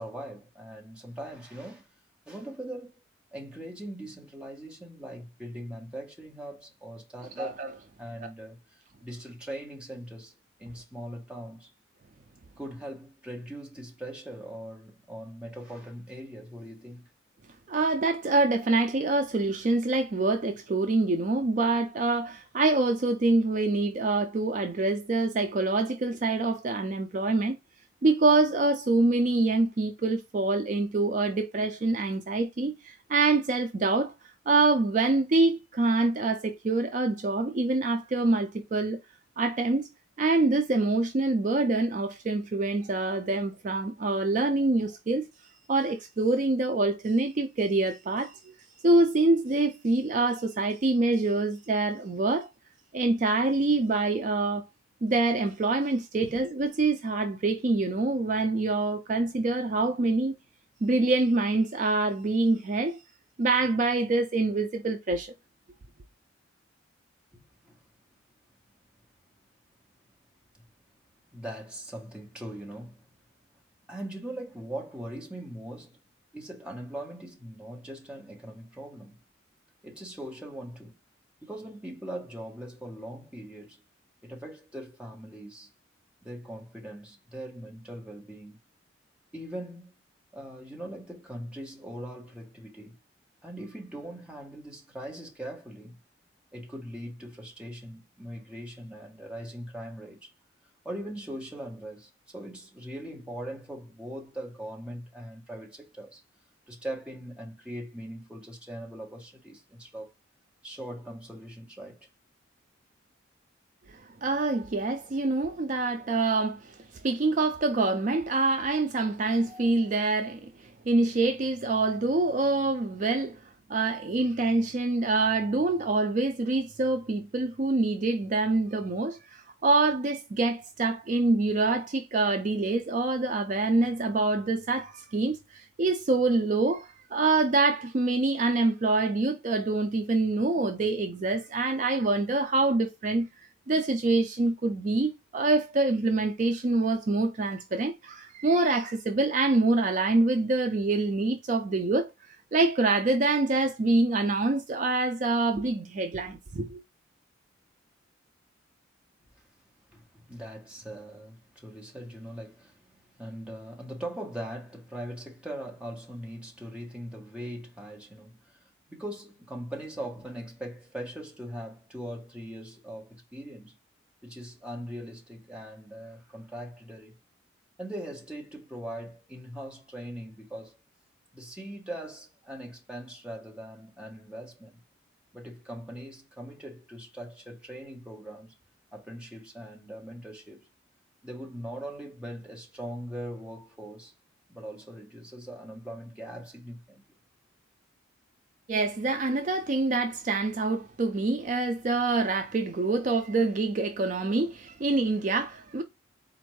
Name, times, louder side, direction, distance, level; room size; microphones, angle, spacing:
voice 1, 0.0-1.9 2.3-3.0 3.3-7.6 8.0-11.7 12.6-17.1 56.2-56.3 67.3-67.8 71.3-73.1 73.9-76.0 76.3-79.2 79.8-81.0 81.4-83.8 84.2-85.7 86.2-88.6 89.3-89.9 90.3-93.0 93.4-96.0 96.5-100.3 100.8-106.2 106.7-110.2 110.6-112.1 159.9-173.7 174.2-177.2 177.8-180.8 181.3-184.8 185.3-188.5 188.9-190.7 191.2-194.1 194.5-197.0, right 1 dB, 5° right, 1.1 m, -41 dB
voice 2, 7.4-7.7 17.7-27.6 28.0-39.0 39.4-39.9 40.2-45.3 45.7-48.5 48.8-52.5 52.9-54.6 55.0-60.3 60.8-63.0 63.4-65.3 113.9-123.4 123.7-156.8 198.7-205.8, right 3 dB, 40° right, 0.4 m, -26 dB
4.2 x 2.5 x 3.0 m
head